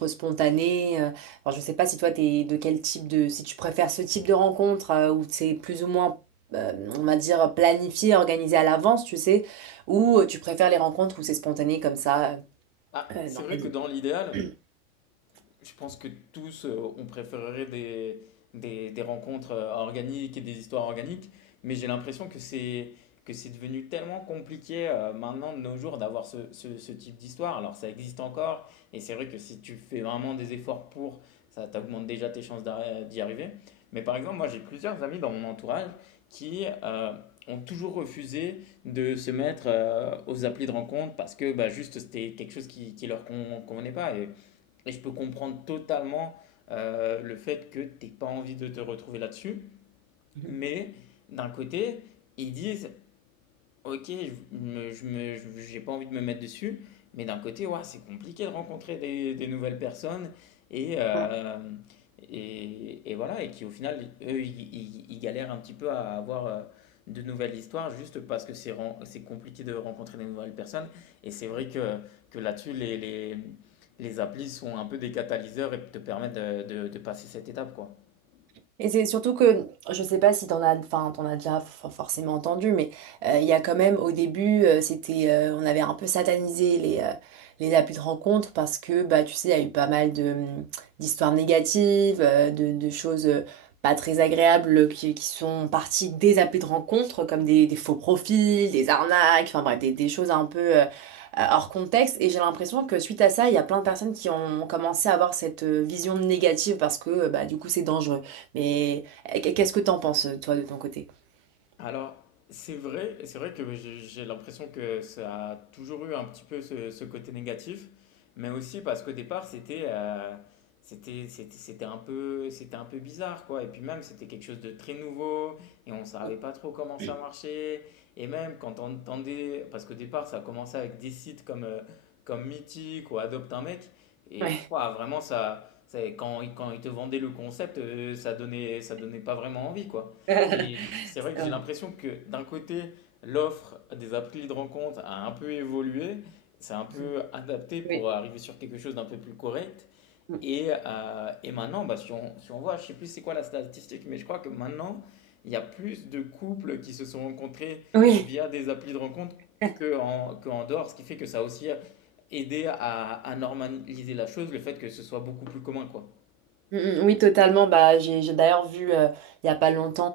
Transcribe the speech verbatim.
trop spontané. euh. Alors, je sais pas si toi, t'es de quel type de... Si tu préfères ce type de rencontre euh, où c'est plus ou moins, euh, on va dire, planifié, organisé à l'avance, tu sais, ou euh, tu préfères les rencontres où c'est spontané comme ça. Ah, euh, c'est non. vrai que dans l'idéal, je pense que tous, euh, on préférerait des, des, des rencontres euh, organiques et des histoires organiques, mais j'ai l'impression que c'est, que c'est devenu tellement compliqué euh, maintenant de nos jours d'avoir ce, ce, ce type d'histoire. Alors ça existe encore, et c'est vrai que si tu fais vraiment des efforts pour, ça t'augmente déjà tes chances d'arri- d'y arriver. Mais par exemple, moi j'ai plusieurs amis dans mon entourage qui euh, ont toujours refusé de se mettre euh, aux applis de rencontre parce que bah, juste c'était quelque chose qui, qui leur con- convenait pas. Et, et je peux comprendre totalement euh, le fait que tu n'aies pas envie de te retrouver là-dessus. Mais d'un côté, ils disent ok, je me, je me, je- j'ai pas envie de me mettre dessus. Mais d'un côté, ouais, c'est compliqué de rencontrer des, des nouvelles personnes. Et, euh, et, et voilà, et qui au final, eux, ils, ils- ils galèrent un petit peu à avoir euh, de nouvelles histoires juste parce que c'est, ren- c'est compliqué de rencontrer des nouvelles personnes. Et c'est vrai que, que là-dessus, les, les, les applis sont un peu des catalyseurs et te permettent de, de, de passer cette étape, quoi. Et c'est surtout que, je sais pas si t'en as, enfin, t'en as déjà f- forcément entendu, mais euh, il y a quand même, au début, euh, c'était, euh, on avait un peu satanisé les, euh, les applis de rencontre parce que, bah, tu sais, il y a eu pas mal de, hum, d'histoires négatives, euh, de, de choses euh, pas très agréables qui, qui sont parties des applis de rencontre, comme des, des faux profils, des arnaques, enfin bref, des, des choses un peu euh, euh, hors contexte. Et j'ai l'impression que suite à ça, il y a plein de personnes qui ont commencé à avoir cette euh, vision négative parce que, euh, bah, du coup, c'est dangereux. Mais euh, qu'est-ce que t'en penses, toi, de ton côté? Alors, c'est vrai, c'est vrai que j'ai j'ai l'impression que ça a toujours eu un petit peu ce, ce côté négatif, mais aussi parce qu'au départ, c'était euh, c'était, c'était, c'était un peu, c'était un peu bizarre, quoi. Et puis même, c'était quelque chose de très nouveau, et on ne savait pas trop comment ça marchait. Et même quand on entendait, parce qu'au départ, ça a commencé avec des sites comme, euh, comme Mythique ou Adopte un mec, et Ouais. ouah, vraiment, ça, ça- quand, ils- quand ils te vendaient le concept, euh, ça donnait, ça donnait pas vraiment envie, quoi. Et c'est vrai que j'ai l'impression que d'un côté, l'offre des applis de rencontre a un peu évolué, c'est un peu adapté Oui. pour arriver sur quelque chose d'un peu plus correct. Et, euh, et maintenant, bah, si on, si on voit, je sais plus c'est quoi la statistique, mais je crois que maintenant, il y a plus de couples qui se sont rencontrés Oui. via des applis de rencontre qu'en, qu'en dehors, ce qui fait que ça a aussi aidé à, à normaliser la chose, le fait que ce soit beaucoup plus commun, quoi. Mm, mm, Oui, totalement. Bah, j'ai j'ai d'ailleurs vu euh, il y a pas longtemps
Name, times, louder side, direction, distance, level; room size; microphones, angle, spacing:
voice 1, 0.0-6.2 6.5-12.4 13.1-13.7 14.3-14.5 50.4-50.5 61.1-61.3 78.8-110.9 126.2-126.3 127.0-127.1 134.4-134.6 140.3-141.1 141.4-141.5 147.0-147.1 147.8-148.0 150.3-150.4 157.9-158.3 159.6-159.7 166.7-170.1, right 9 dB, 45° right, 0.5 m, -24 dB
voice 2, 12.9-14.5 15.6-44.6 44.9-49.9 50.4-53.1 53.8-73.7 74.0-78.1 111.8-120.6 120.9-150.2 150.4-157.9 158.2-159.5 159.8-166.2, left 11 dB, 80° left, 0.6 m, -35 dB
3.2 x 2.3 x 2.5 m
hypercardioid pair, 100°, 41 cm